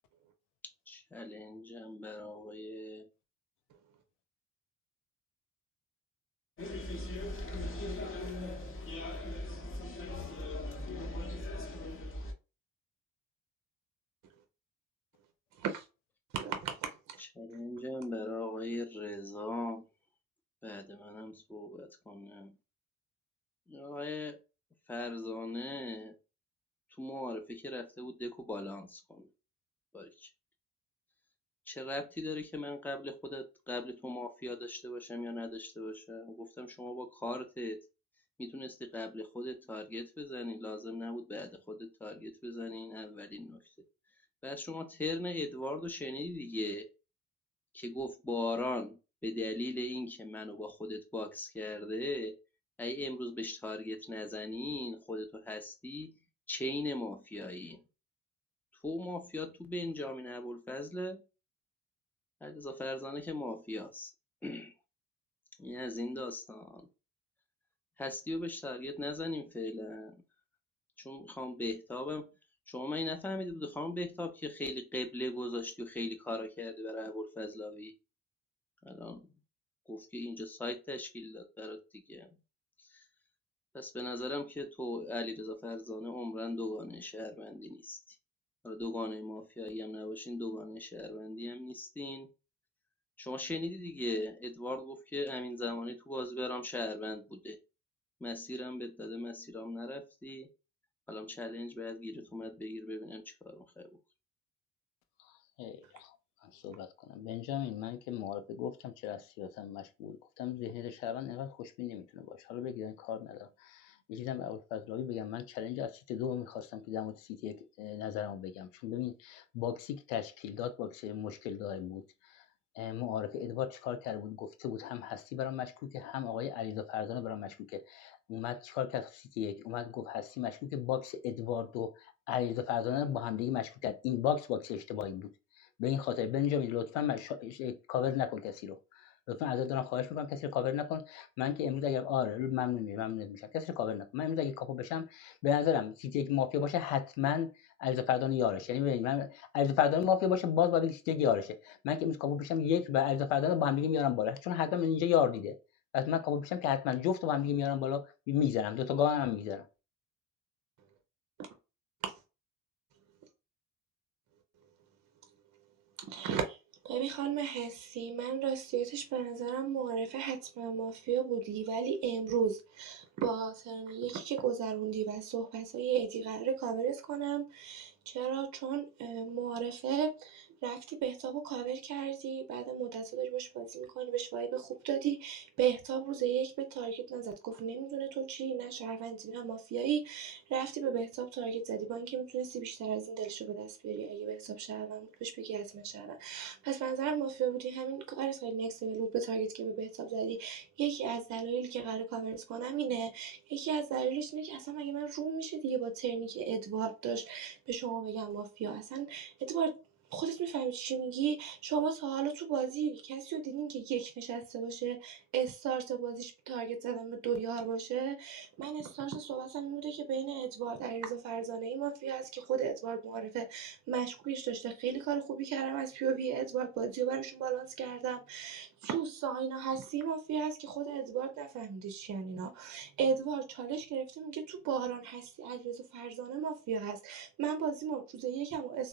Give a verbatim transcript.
چالنجم برای آقای چالنجم برای آقای رضا بعد منم صحبت کنم. آقای فرزانه تو معارفه که رفته بود دکو بالانس کنه، باریک چه ربطی داره که من قبل خودت قبل تو مافیا داشته باشم یا نداشته باشم؟ گفتم شما با کارتت میتونستی قبل خودت تارگت بزنی، لازم نبود بعد خودت تارگت بزنی. این اولین نکته. بعد شما ترن ادواردو شنیدی دیگه که گفت باران به دلیل اینکه منو با خودت باکس کرده ای امروز بهش تارگت نزنین خودتو هستی چین مافیایی. تو مافیا تو بنجامین ابوالفضل، علیرضا فرزانه که مافیاست. این از این داستان. هستی و بهش تارگت نزنیم فعلا، چون خانم بهتابم شما من نفهمیده بود خانم بهتاب که خیلی قبله گذاشتی و خیلی کارا کردی برای ابوالفضلاوی. الان گفت که اینجا سایت تشکیل داد برات دیگه. پس به نظرم که تو علیرضا فرزانه عمرن دوگانه شهروندی نیستی. حالا دوگانه مافیایی هم نباشین، دوگانه شهروندی هم نیستین. شما شنیدی دیگه ادوارد گفت که امین زمانی تو بازی برام شهروند بوده، مسیرم بهت داده مسیرام نرفتی. حالا چالش بعد گیرت اومد بگیر ببینم چیکار می‌خوای بکنی. من صحبت کنم. بنجامین من که معارفه گفتم چرا از سیاستم مشغول، گفتم ذهنیت شهروند اینقدر خوشبین نمیتونه باشه. حالا بگیرن کار ندارم. یه چیزم به ابوالفضلاوی بگم، من چالش از سیت دو می‌خواستم که در مورد سیت یک نظرمو بگم، چون ببین باکسی که تشکیل داد باکس مشکل داره بود. معارفه ادوارد چیکار کرده بود؟ گفته بود هم هستی برام مشکوکه هم آقای علیرضا فرزانه برام مشکوکه. اومد چیکار کرد؟ سیت یک اومد گفت هستی مشکوکه، باکس ادوارد و علیرضا فرزانه با هم دیگه مشکوک کرد. این باکس باکس اشتباهی بود. به این خاطر بنجامین لطفاً مش... کاور نکن کسی رو. لطفاً ازت دارم خواهش می‌کنم کسی رو کاور نکن. من که امروز اگر آره ممنون میشم ممنون میشم کسی رو کاور نکن. من امروز اگه کاپو بشم به نظرم سیتی یک مافیا باشه حتما علیرضا فرزانه یارش. یعنی ببین من علیرضا فرزانه مافیا باشه باز باید سیتی یک یارشه. من که امروز کاپو بشم یک و علیرضا فرزانه با هم دیگه میارم بالا، چون حتما اینجا یار دیده. پس من کاپو بشم که حتما جفت با هم دیگه میارم بالا، میذارم دو تا گام هم میذارم. ببین خانم هستی، من راستیتش به نظرم معارفه حتما مافیا بودی، ولی امروز با ترن یکی که گذروندی و صحبت‌های ادی قراره کاورت کنم. چرا؟ چون معارفه رفتی بهتاب رو کاور کردی، بعد مدت داری باش بازی میکنی، بهش وایب خوب دادی. بهتاب روز یک به تارگت نزد، گفت نمیدونه تو چی، نه شهروندی نه مافیایی. رفتی به بهتاب تارگت زدی با اینکه میتونستی بیشتر از این دلشو به دست بیاری. اگه بهتاب شهروند بود بهش بگی حتما شهروند. پس به نظرم مافیا بودی. همین کارت خیلی نکست لول بود به تارگت که به بهتاب زدی. یکی از دلایلی که قراره کاورت کنم اینه. یکی از دلایلش اینه که اصلا مگه من روم میشه دیگه با ترنی که ادوارد داشت به شما بگم مافیا؟ اصلا ادوارد خودت میفهمی چی میگی؟ شما تا حالا تو بازی کسی رو دیدین که یک نشسته باشه استارت بازیش تارگت زدن به دو یار باشه؟ من استارت صحبتم این بوده که بین ادوارد علیرضا فرزانه ای مافیا هست که خود ادوارد معرفه مشکوکش داشته. خیلی کار خوبی کردم از پی او وی ادوارد، بازی رو براشون بالانس کردم. تو ساینا هستی مافیا هست که خود ادوارد نفهمیده چی ان اینا. ادوارد چالش گرفته میگه تو باران هستی علیرضا فرزانه مافیا هست. من بازیمو روز یکم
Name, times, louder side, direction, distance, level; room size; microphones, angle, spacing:
voice 1, 0.9-3.0 17.2-19.8 20.6-22.5 23.7-24.4 24.9-26.1 27.0-29.3 29.9-30.3 31.7-37.8 38.4-43.6 44.4-46.9 47.7-52.3 52.8-56.2 56.5-57.8 58.8-61.2 62.4-64.1 64.4-64.7 65.6-66.9 68.0-70.1 71.0-72.3 72.7-77.9 78.8-79.3 79.9-82.3 82.9-83.0 83.7-88.2 88.6-92.3 93.2-97.6 98.2-100.5 101.1-103.9, left 1 dB, 5° left, 0.6 m, -39 dB
sound 1, 6.6-12.3, left 1 dB, 35° left, 0.9 m, -39 dB
voice 2, 16.3-17.2 162.0-162.1 166.0-166.6 166.8-209.7 210.1-238.9, right 7 dB, 50° right, 0.6 m, -35 dB
voice 3, 105.6-106.1 106.4-122.0 122.8-131.9 132.3-135.3 135.6-138.8 139.3-147.5 147.8-155.6 155.9-159.6, left 9 dB, 80° left, 0.5 m, -33 dB
3.5 x 2.0 x 2.3 m
hypercardioid pair, 45°, 37 cm